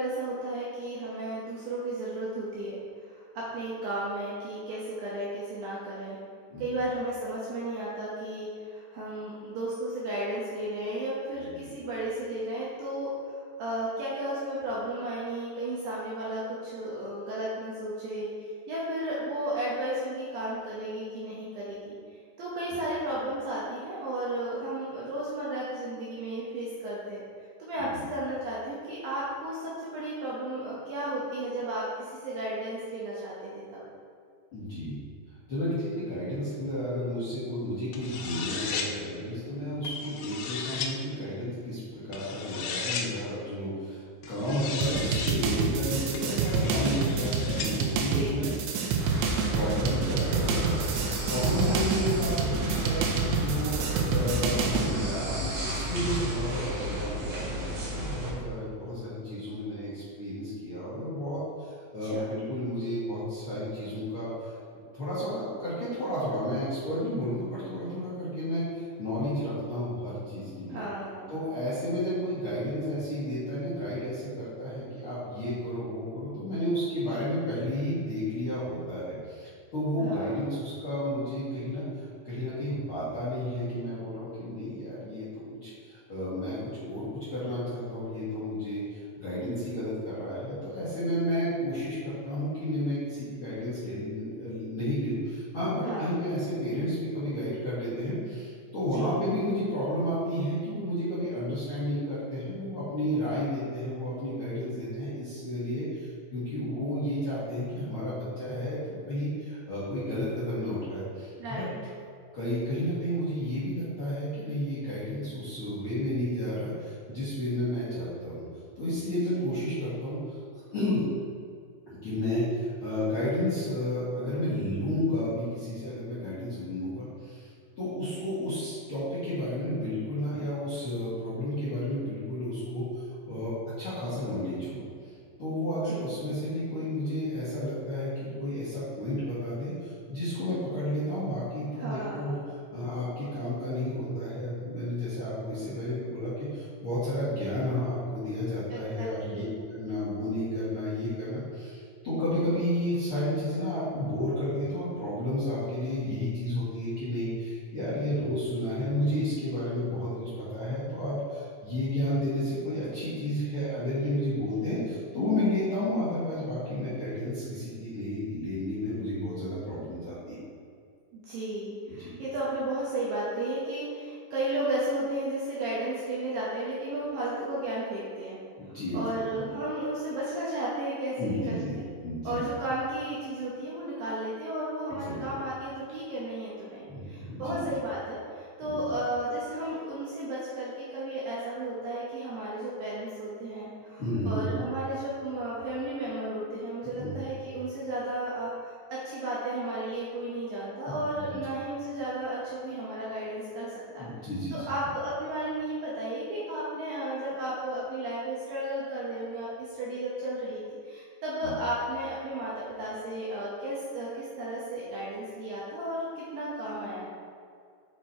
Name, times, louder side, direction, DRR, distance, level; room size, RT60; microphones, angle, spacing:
voice 1, 0.0-6.2 6.6-27.2 27.6-33.8 48.1-48.4 51.6-51.8 62.0-62.3 70.7-71.4 80.0-80.3 95.8-96.1 98.9-99.1 111.4-111.7 135.8-136.0 141.8-142.4 148.7-149.5 171.1-178.4 178.7-181.6 182.2-204.1 204.5-212.5 212.8-217.0, right 1 dB, 75° right, -6 dB, 2.2 m, -34 dB
voice 2, 11.4-11.7 27.9-28.0 34.5-34.9 35.5-48.5 49.5-51.0 51.3-64.5 64.9-70.8 71.3-85.2 85.6-87.1 87.3-111.7 112.3-118.4 118.7-120.2 120.5-121.0 121.9-127.5 127.8-134.8 135.4-142.3 142.7-149.4 149.7-170.4 171.9-172.2 178.7-179.2 181.2-181.7 182.0-182.4 185.0-185.2 186.9-187.6 188.6-188.8 194.0-194.5 197.0-197.1 200.8-201.0 201.3-201.4 204.0-204.6 211.4-211.5, left 1 dB, 55° left, -11 dB, 1.5 m, -32 dB
sound 1, 37.9-38.9 39.8-40.9 42.1-43.1 44.2-45.4 46.1-47.7, left 6 dB, 80° left, 2.8 m, -35 dB
sound 2, 44.8-54.9, right 5 dB, 90° right, 3.1 m, -28 dB
Sleeping with mild snoring, 49.0-58.3, equal, 55° right, 1.9 m, -33 dB
7.3 x 4.8 x 4.3 m, 2.3 s
omnidirectional pair, 5.2 m